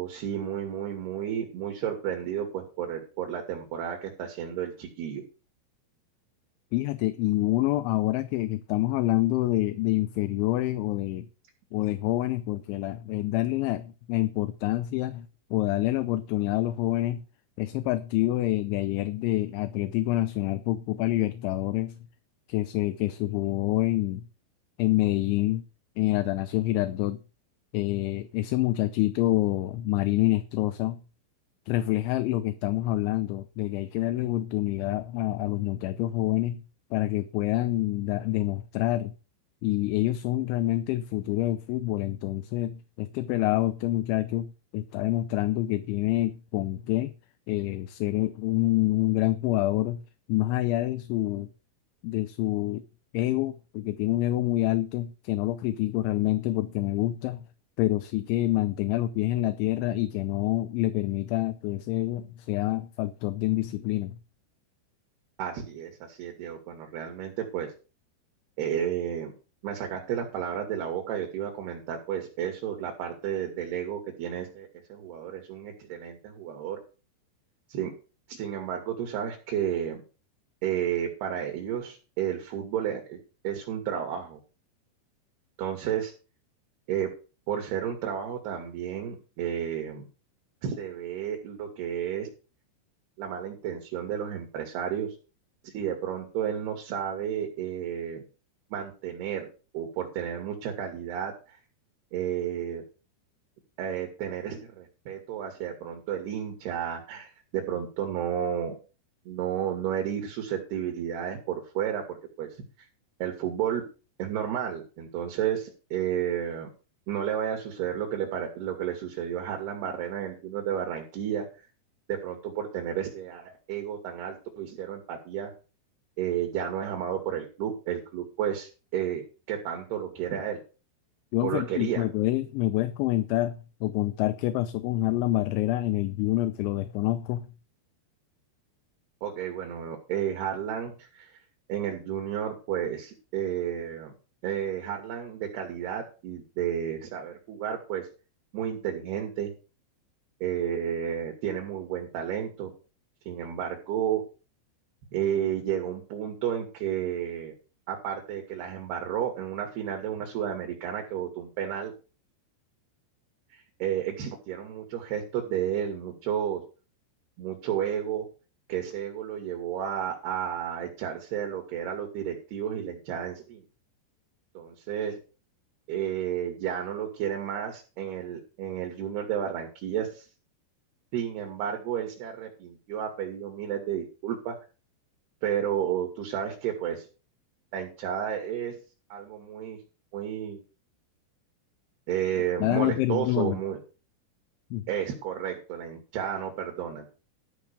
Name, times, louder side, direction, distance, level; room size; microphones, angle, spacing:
voice 1, 0.0-5.2 65.4-67.7 68.6-69.3 69.6-76.8 77.7-77.9 78.3-80.0 80.6-83.2 83.4-84.4 85.6-86.1 86.9-87.1 87.5-90.1 90.6-92.3 93.2-95.2 95.6-98.2 98.7-99.5 99.7-101.6 102.1-102.8 103.8-108.7 109.3-112.5 113.2-113.8 114.2-116.7 117.1-121.5 122.1-125.5 126.2-130.6 131.4-132.0 139.2-141.4 141.7-144.1 144.4-148.1 148.5-149.5 150.4-152.7 153.3-154.2 155.1-157.6 157.9-161.9 163.5-166.6 167.4-168.3 168.7-173.6 174.6-175.2 175.9-180.3 181.1-184.6 185.4-187.1 187.7-188.8 189.1-189.8 190.1-190.6 192.1-193.8 194.9-197.1, right 9 dB, 60° right, 3.8 m, -32 dB
voice 2, 6.7-11.3 11.7-17.2 17.6-22.0 22.5-24.3 24.8-25.7 26.0-27.2 27.7-31.0 31.7-36.6 36.9-39.1 39.6-47.1 47.5-50.0 50.3-51.5 52.0-52.8 53.1-57.4 57.8-64.2 131.3-137.5 192.6-193.6 194.7-194.9, left 16 dB, 80° left, 3.1 m, -27 dB
13.5 x 5.8 x 6.7 m
omnidirectional pair, 5.5 m